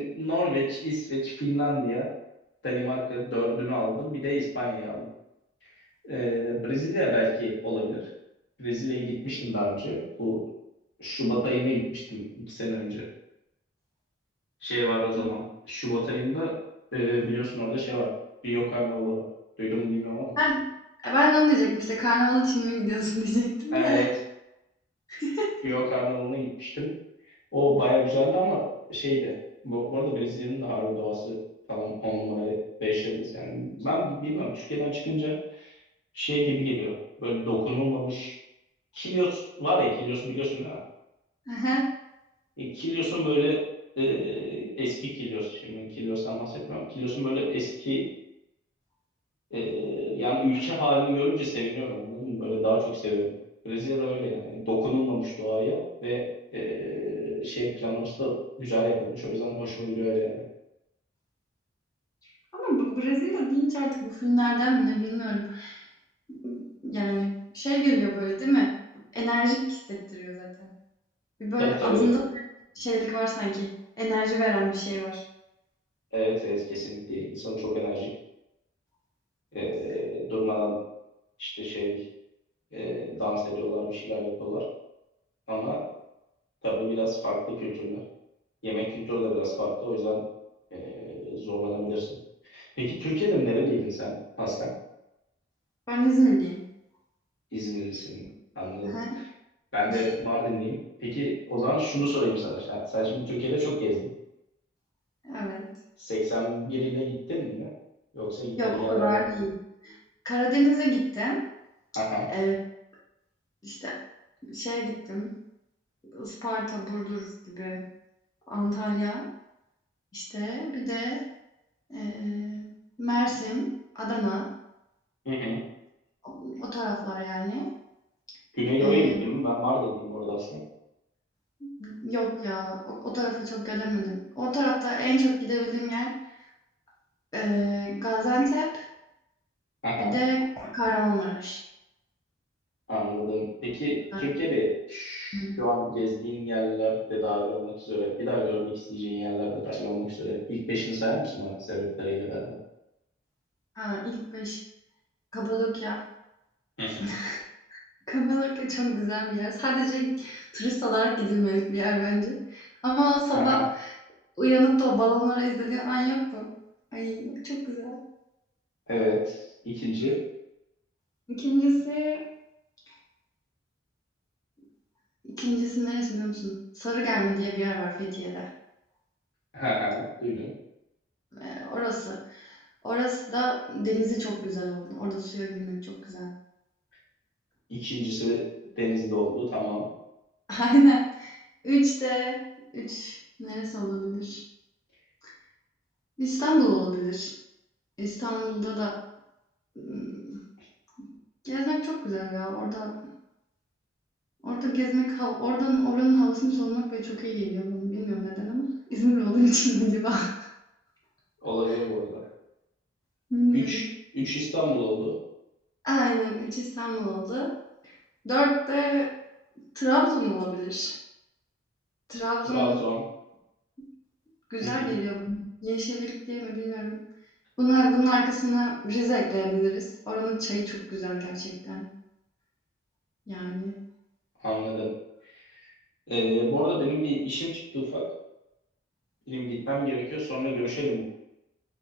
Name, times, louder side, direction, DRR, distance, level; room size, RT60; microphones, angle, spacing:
voice 1, 0.0-2.1 2.6-5.0 6.0-8.0 8.6-10.4 11.0-13.0 14.6-16.5 16.9-18.1 18.4-19.2 19.6-20.3 23.7-24.1 25.6-26.9 27.5-29.3 29.6-31.4 31.7-35.4 36.1-36.9 37.2-38.3 38.9-40.8 42.6-43.6 44.0-48.1 49.5-53.3 53.6-56.3 56.5-60.4 71.6-72.1 76.1-78.1 79.5-80.8 81.4-82.0 82.7-84.6 85.5-85.8 86.6-88.0 88.6-90.2 90.7-92.1 92.5-94.7 97.5-98.2 98.5-99.0 99.7-104.1 106.0-107.7 108.1-109.2 111.9-112.3 125.2-125.6 128.5-130.6 139.8-140.2 142.9-152.5 156.8-157.1 163.3-163.6 168.9-170.2 179.5-180.5 187.7-188.4 188.8-189.9 211.4-212.2 213.5-213.8 214.1-215.1 222.4-223.0 224.6-224.9 234.4-234.9 236.1-238.1 239.3-241.0, equal, 75° left, -7 dB, 1.2 m, -28 dB
voice 2, 21.0-24.1 25.1-25.5 41.5-41.9 62.5-65.8 66.3-70.7 71.4-72.2 72.8-75.2 95.9-96.6 98.8-99.2 99.9-100.1 105.2-105.7 108.6-109.5 109.8-110.0 110.2-111.4 112.3-112.5 113.6-113.9 114.4-115.3 116.1-117.8 118.5-119.3 120.1-121.2 121.9-122.7 123.0-124.5 126.2-127.7 128.8-129.1 131.6-136.1 137.3-138.9 140.0-141.6 144.1-144.2 145.3-145.6 153.8-154.6 155.3-156.0 157.0-157.4 158.1-163.9 164.4-166.5 166.9-168.0 171.3-172.2 175.2-178.5 181.3-182.6 182.8-186.3 190.5-191.4 191.6-192.4 192.7-194.4 196.2-197.3 198.0-199.0 199.8-200.4 201.0-201.1 201.4-202.9 204.4-210.5 213.3-213.8 215.8-217.5 218.2-219.1 219.8-220.9 222.1-222.8 223.8-223.9 224.5-227.0 227.6-231.9 233.3-233.8, equal, 20° left, -5 dB, 0.5 m, -27 dB
3.0 x 2.2 x 2.5 m, 0.85 s
head